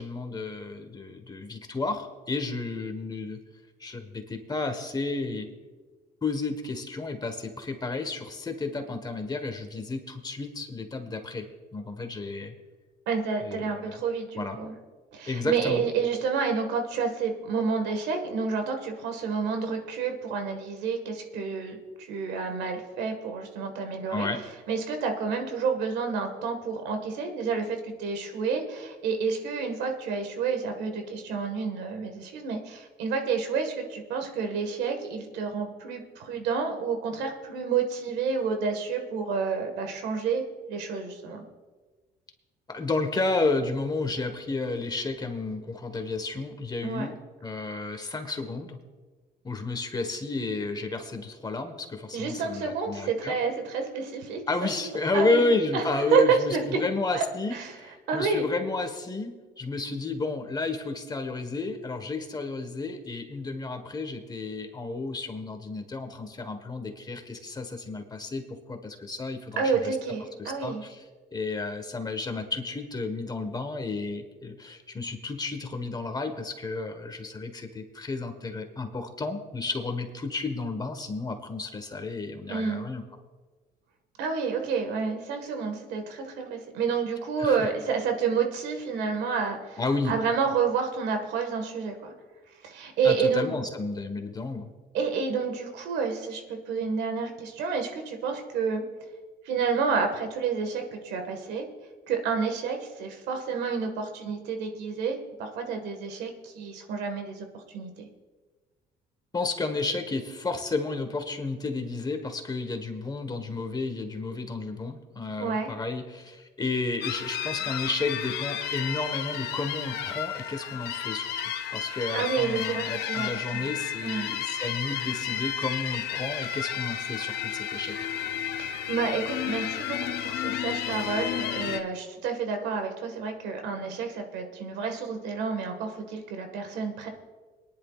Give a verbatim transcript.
de de de victoire et je ne je ne m'étais pas assez posé de questions et pas assez préparé sur cette étape intermédiaire et je visais tout de suite l'étape d'après. Donc en fait, j'ai Ouais, tu es tu es allé un peu heu, trop vite du coup. voilà. Mais Exactement. et et justement et donc quand tu as ces moments d'échec, donc j'entends que tu prends ce moment de recul pour analyser qu'est-ce que tu as mal fait pour justement t'améliorer. Ouais. Mais est-ce que tu as quand même toujours besoin d'un temps pour encaisser, déjà le fait que tu aies échoué? Et est-ce qu'une fois que tu as échoué, c'est un peu deux questions en une, heu, mes excuses, mais une fois que tu as échoué, est-ce que tu penses que l'échec, il te rend plus prudent ou au contraire plus motivé ou audacieux pour, heu, bah, changer les choses justement? Bah, dans le cas, heu, du moment où j'ai appris, heu, l'échec à mon concours d'aviation, il y a Ouais. eu, heu, cinq secondes où je me suis assis et heu, j'ai versé deux trois larmes parce que forcément Juste ça cinq me secondes? tenait à C'est cœur. très c'est très spécifique Ah ça. oui, ah Ah oui, oui, oui? oui, je enfin, heu, je me suis OK. vraiment assis je Ah me suis oui! vraiment assis, je me suis dit: «Bon, là, il faut extérioriser». Alors j'ai extériorisé et une demi heure après, j'étais en haut sur mon ordinateur en train de faire un plan, d'écrire: «Qu'est-ce que ça, ça s'est mal passé, pourquoi? Parce que ça, il faudra Ah oui, au changer ça parce taquet. que Ah ça» oui! et heu, ça m'a ça m'a tout de suite, heu, mis dans le bain et et je me suis tout de suite remis dans le rail parce que, heu, je savais que c'était très intéré important de se remettre tout de suite dans le bain, sinon après on se laisse aller et on n'y arrive à Mmh. rien, quoi. Ah oui, OK, ouais, cinq secondes, c'était très, très précis. Mais donc du coup, heu, ça ça te motive finalement à Ah à oui, vraiment revoir ton approche d'un sujet, quoi? ah Et et donc totalement, ça me met les dents. et et donc du coup, heu, si je peux te poser une dernière question, est-ce que tu penses que finalement, après tous les échecs que tu as passés, qu'un échec, c'est forcément une opportunité déguisée ou parfois tu as des échecs qui seront jamais des opportunités? Je pense qu'un échec est forcément une opportunité déguisée parce qu'il y a du bon dans du mauvais, il y a du mauvais dans du bon, heu, Ouais. pareil et je je pense qu'un échec dépend énormément de comment on le prend et qu'est-ce qu'on en fait surtout. Parce qu'à la Ah fin oui, oui, c'est vrai à la fin de la effectivement. journée, c'est Mmh. c'est à nous de décider comment on le prend et qu'est-ce qu'on en fait surtout de cet échec. Bah, écoute, merci beaucoup pour ces sages paroles et heu, je suis tout à fait d'accord avec toi. C'est vrai qu'un échec, ça peut être une vraie source d'élan, mais encore faut-il que la personne prenne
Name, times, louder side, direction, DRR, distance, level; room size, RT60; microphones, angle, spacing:
voice 1, 0.0-3.4 3.8-5.5 6.2-11.5 11.7-12.5 13.4-14.0 14.4-14.6 15.3-15.8 24.1-24.4 42.7-47.1 47.4-48.8 49.4-53.4 54.5-70.0 70.4-71.1 71.3-83.0 87.4-87.7 89.8-90.2 93.0-94.7 109.3-128.0, left 3 dB, 25° left, 6 dB, 1.4 m, -32 dB
voice 2, 13.1-14.7 15.1-24.3 24.7-41.4 46.8-47.1 52.1-54.7 55.1-55.4 55.7-56.8 57.1-57.2 57.5-57.7 58.1-58.5 69.6-70.8 82.5-82.8 84.2-89.8 90.1-92.1 92.6-93.5 94.9-98.8 99.4-101.7 102.1-108.1 115.4-115.7 122.1-123.7 124.0-124.3 128.6-137.1, right 5 dB, 85° right, 5 dB, 1.7 m, -29 dB
sound 1, 117.0-131.8, left 10 dB, 75° left, 0.9 m, -32 dB
21.5 x 10.5 x 2.5 m, 1.3 s
cardioid pair, 110°, 17 cm